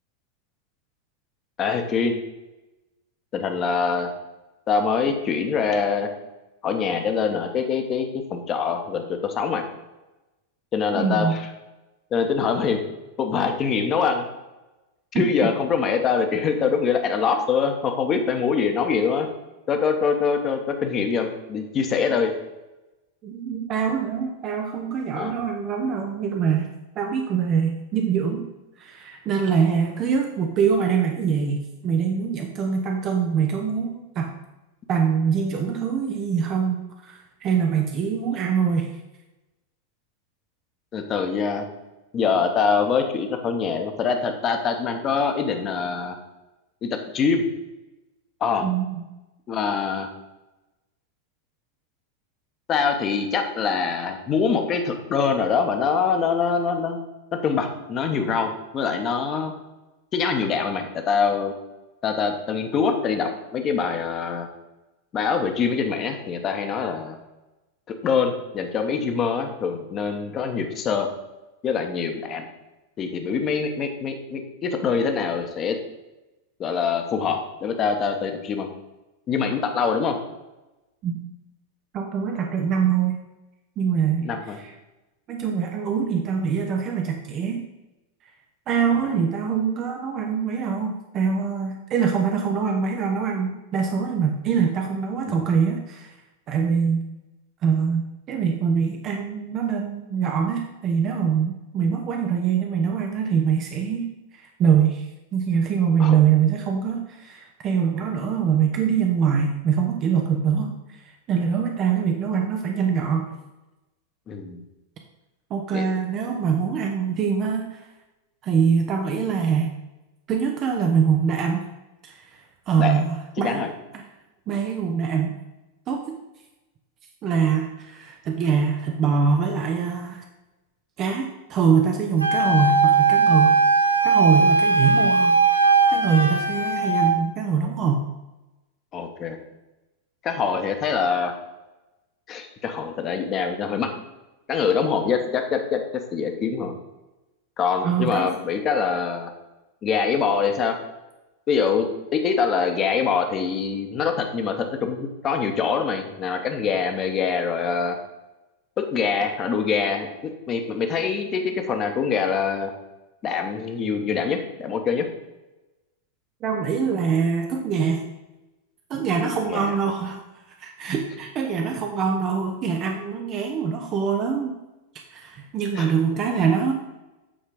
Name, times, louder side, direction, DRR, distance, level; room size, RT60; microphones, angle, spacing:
voice 1, 1.6-2.2 3.3-4.1 4.7-6.1 6.6-9.6 10.7-11.5 12.1-12.8 13.2-14.2 15.1-19.3 19.7-22.3 25.1-25.3 40.9-41.6 42.1-46.1 46.8-47.4 48.4-48.6 49.5-50.1 52.7-57.0 57.3-59.5 60.1-61.5 62.0-64.5 65.1-67.2 67.9-71.1 71.6-72.5 73.0-75.8 76.6-78.7 79.3-80.2 84.2-84.6 95.3-95.4 106.0-106.2 114.3-114.6 115.7-115.9 122.8-123.0 123.4-123.7 138.9-139.4 140.2-141.3 142.3-143.9 144.5-145.8 146.1-146.7 147.6-149.3 149.8-150.8 151.5-158.0 158.8-162.7 163.2-165.0 169.5-169.7 175.7-175.9, left 6 dB, 30° left, 5 dB, 1.1 m, -24 dB
voice 2, 10.9-11.4 15.1-15.5 23.2-26.7 27.0-28.5 28.8-34.3 34.9-38.9 48.6-49.1 81.0-81.2 81.9-83.2 83.8-84.3 84.6-84.7 85.3-87.6 88.7-96.1 96.5-97.0 97.6-111.0 111.3-113.3 115.5-117.9 118.4-119.7 120.3-121.7 122.0-122.4 122.7-123.6 123.9-124.0 124.5-125.4 125.9-126.2 127.2-130.2 131.0-133.5 134.0-138.0 147.8-148.3 166.4-168.0 168.9-170.2 170.6-174.6 175.1-176.7, right 6 dB, 35° right, 3 dB, 0.8 m, -24 dB
Wind instrument woodwind instrument, 132.2-137.2, right 4 dB, 80° right, 0.7 m, -18 dB
8.8 x 4.3 x 5.2 m, 1.0 s
figure-of-eight pair, 90°, 0 cm